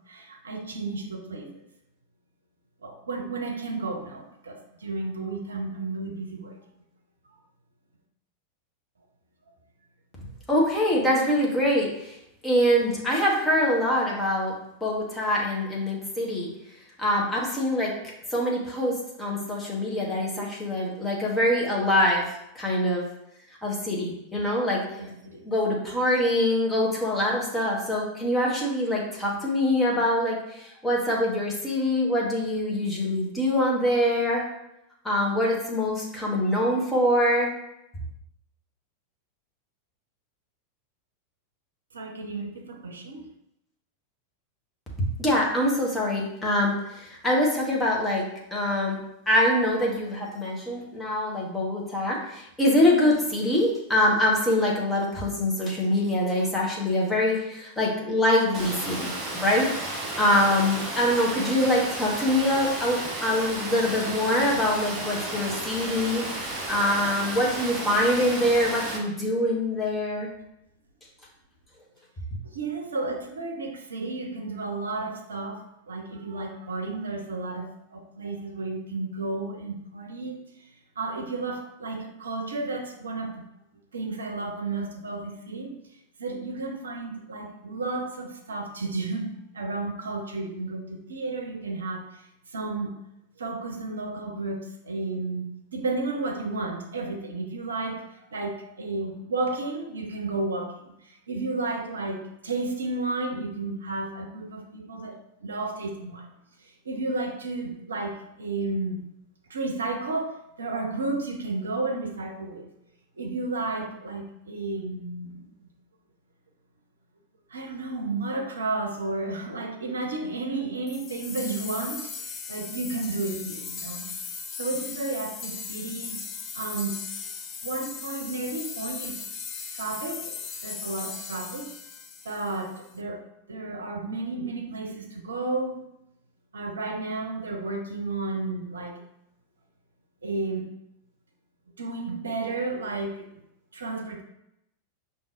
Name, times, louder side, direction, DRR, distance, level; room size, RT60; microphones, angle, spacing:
voice 1, 0.1-1.6 2.8-6.6 24.9-25.5 41.9-43.3 72.4-80.6 81.0-83.4 83.9-85.7 86.2-92.9 93.4-95.5 95.7-106.3 106.6-109.0 109.5-112.7 113.2-115.7 117.5-124.0 124.6-126.2 126.5-127.0 127.6-129.2 129.7-130.4 130.6-131.7 132.2-133.2 133.5-135.8 136.5-139.0 140.2-140.7 141.8-143.4 143.7-144.2, right 3 dB, 70° right, 3 dB, 0.6 m, -32 dB
voice 2, 10.5-12.2 12.4-14.5 14.8-16.5 17.0-17.9 18.2-22.3 22.5-23.1 23.6-24.8 25.5-34.4 35.0-37.5 45.0-48.2 48.5-49.0 49.3-70.3, left 1 dB, 10° left, -4 dB, 1.1 m, -24 dB
Water, 58.5-69.0, right 1 dB, 25° right, 0.9 m, -33 dB
sound 1, 120.9-132.9, left 6 dB, 30° left, 0.4 m, -38 dB
5.2 x 2.7 x 2.4 m, 0.82 s
figure-of-eight pair, 90°, 0 cm